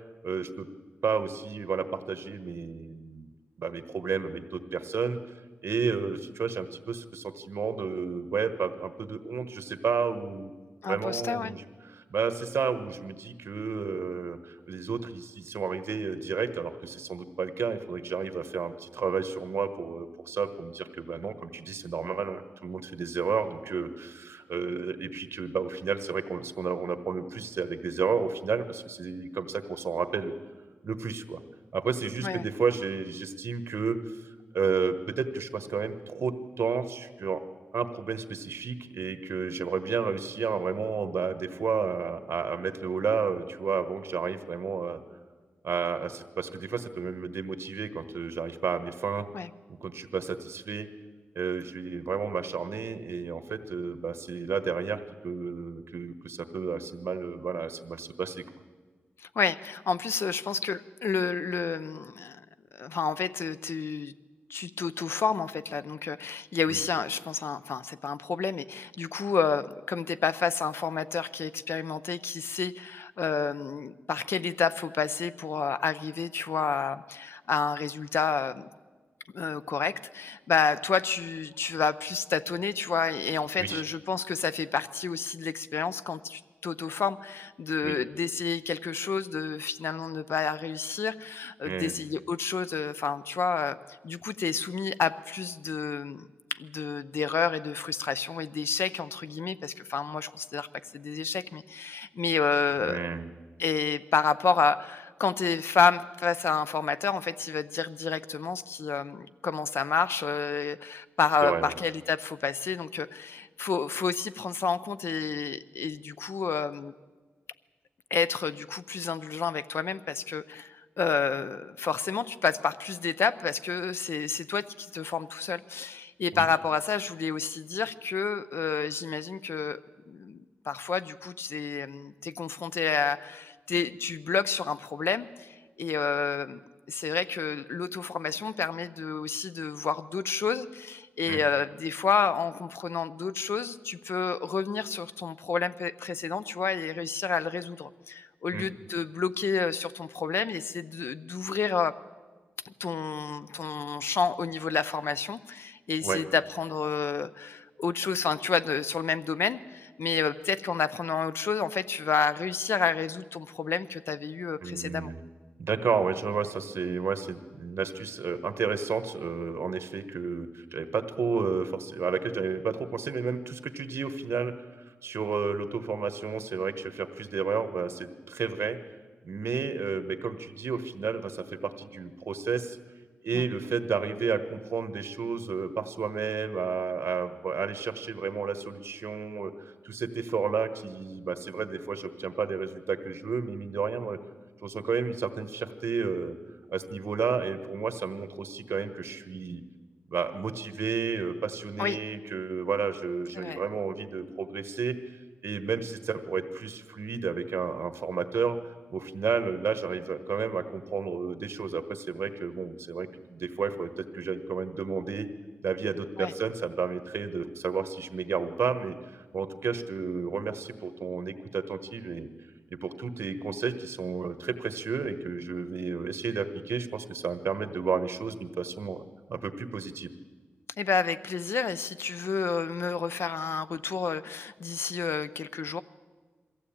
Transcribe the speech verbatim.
Heu, je peux pas aussi, voilà, partager mes, bah, mes problèmes avec d'autres personnes et heu, tu vois, j'ai un petit peu ce sentiment de ouais, pas un peu de honte, je sais pas, ou vraiment Imposteur, ouais. où je bah, c'est ça, où je me dis que, heu, les autres, ils ils sont arrivés, heu, direct alors que c'est sans doute pas le cas. Il faudrait que j'arrive à faire un petit travail sur moi pour, heu, pour ça, pour me dire que, bah, non, comme tu dis, c'est normal, hein, tout le monde fait des erreurs donc heu heu et puis que, bah, au final, c'est vrai qu'on ce qu'on a on apprend le plus, c'est avec des erreurs au final parce que c'est comme ça qu'on s'en rappelle le plus, quoi. Après, c'est juste que Ouais. des fois, j'ai j'estime que, heu, peut-être que je passe quand même trop de temps sur un problème spécifique et que j'aimerais bien réussir à vraiment, bah, des fois à à à mettre le holà, heu, tu vois, avant que j'arrive vraiment à à à cette parce que des fois, ça peut même me démotiver quand, heu, j'arrive pas à mes fins Ouais. ou quand je suis pas satisfait. Heu, je vais vraiment m'acharner et en fait, heu, bah, c'est là derrière qui peut que que ça peut assez mal, heu, voilà, assez mal se passer, quoi. Ouais, en plus, heu, je pense que le le, mmh, enfin, en fait, heu, tu tu t'auto-formes, en fait, là, donc heu, il y a aussi Mmh. un je pense un enfin, c'est pas un problème, mais du coup, heu, comme tu es pas face à un formateur qui est expérimenté, qui sait, hem, par quelle étape faut passer pour, heu, arriver, tu vois, à à un résultat, heu, correct, bah, toi, tu tu vas plus tâtonner, tu vois? Et et en fait, heu, Oui, je pense que ça fait partie aussi de l'expérience quand tu t'auto-formes, de oui. d'essayer quelque chose, de finalement ne pas réussir, heu, Mmh. d'essayer autre chose, heu, enfin, tu vois? Heu, du coup, tu es soumis à plus de, mmh, de d'erreurs et de frustrations et «d'échecs» entre guillemets parce que, enfin, moi, je considère pas que c'est des échecs, mais mais heu Mmh. et par rapport à quand tu es femme face à un formateur, en fait, il va te dire directement ce qui, hem, comment ça marche, heu, par, C'est heu, vrai, par ouais. quelle étape faut passer, donc heu, faut faut aussi prendre ça en compte et et du coup, hem, être, du coup, plus indulgent avec toi-même parce que, heu, forcément, tu passes par plus d'étapes parce que c'est c'est toi qui te formes tout seul et par Oui. rapport à ça, je voulais aussi dire que, heu, j'imagine que, mmh, parfois, du coup, tu es, mmh, tu es confronté à tu es tu bloques sur un problème et hem, c'est vrai que l'auto-formation permet de aussi de voir d'autres choses et Mmh. heu, des fois, en comprenant d'autres choses, tu peux revenir sur ton problème pé précédent, tu vois? Et réussir à le résoudre. Au lieu de Mmh. te bloquer, heu, sur ton problème, essaie de d'ouvrir, heu, ton ton champ au niveau de la formation et essayer Ouais. d'apprendre, heu, autre chose, enfin, tu vois, de sur le même domaine. Mais, heu, peut-être qu'en apprenant autre chose, en fait, tu vas réussir à résoudre ton problème que tu avais eu, heu, précédemment. Mmh. D'accord, ouais, je vois, ça c'est ouais, c'est une astuce, heu, intéressante, heu, en effet que j'avais pas trop, heu, forcé à laquelle j'avais pas trop pensé, mais même tout ce que tu dis au final sur, heu, l'auto-formation, c'est vrai que je vais faire plus d'erreurs, bah, c'est très vrai. Mais, heu, beh, comme tu dis, au final, bah, ça fait partie du process et le Mmh. fait d'arriver à comprendre des choses, heu, par soi-même, à à bah, aller chercher vraiment la solution, heu, tout cet effort-là qui, bah, c'est vrai, des fois, j'obtiens pas les résultats que je veux, mais mine de rien, moi je ressens quand même une certaine fierté, heu, à ce niveau-là et pour moi, ça me montre aussi quand même que je suis, bah, motivé, heu, Oui, passionné, que voilà, je c'est j'ai vrai. vraiment envie de progresser et même si ça pourrait être plus fluide avec un un formateur, au final, là, j'arrive quand même à comprendre, heu, des choses. Après, c'est vrai que bon, c'est vrai que des fois, il faudrait peut-être que j'aille quand même demander l'avis à d'autres Ouais. personnes. Ça me permettrait de savoir si je m'égare ou pas, mais bon, en tout cas, je te remercie pour ton écoute attentive et et pour tous tes conseils qui sont, heu, très précieux et que je vais, heu, essayer d'appliquer. Je pense que ça va me permettre de voir les choses d'une façon, heu, un peu plus positive. Et bah, avec plaisir et si tu veux, heu, me refaire un retour, heu, d'ici, heu, quelques jours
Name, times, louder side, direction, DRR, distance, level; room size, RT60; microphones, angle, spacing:
voice 1, 0.2-0.7 1.0-3.3 3.6-5.2 5.6-10.5 10.9-30.3 30.8-31.4 31.7-37.4 37.7-45.0 45.6-49.2 49.8-50.9 51.3-58.4 66.7-66.8 83.6-83.8 87.8-88.0 91.6-92.0 102.8-103.3 111.4-111.7 126.3-126.5 141.3-141.4 148.5-148.7 156.0-156.2 164.6-165.2 165.6-178.8 179.2-182.8 183.2-194.2 194.6-196.3 196.7-199.6 200.1-205.0 205.4-215.3 215.6-222.3 222.7-229.0 229.3-230.1, right 5 dB, 75° right, 10 dB, 1.2 m, -32 dB
voice 2, 10.8-11.5 32.2-32.5 49.3-49.5 59.2-62.4 62.8-64.1 64.5-78.7 79.3-103.0 103.6-116.9 118.1-129.8 130.1-136.6 136.9-151.9 152.6-165.1 183.3-183.4 201.8-202.0 203.4-203.6 216.2-216.3 230.8-235.8, left 6 dB, 70° left, 15 dB, 0.6 m, -30 dB
22.0 x 15.0 x 8.8 m, 1.4 s
wide cardioid pair, 175°, 4 cm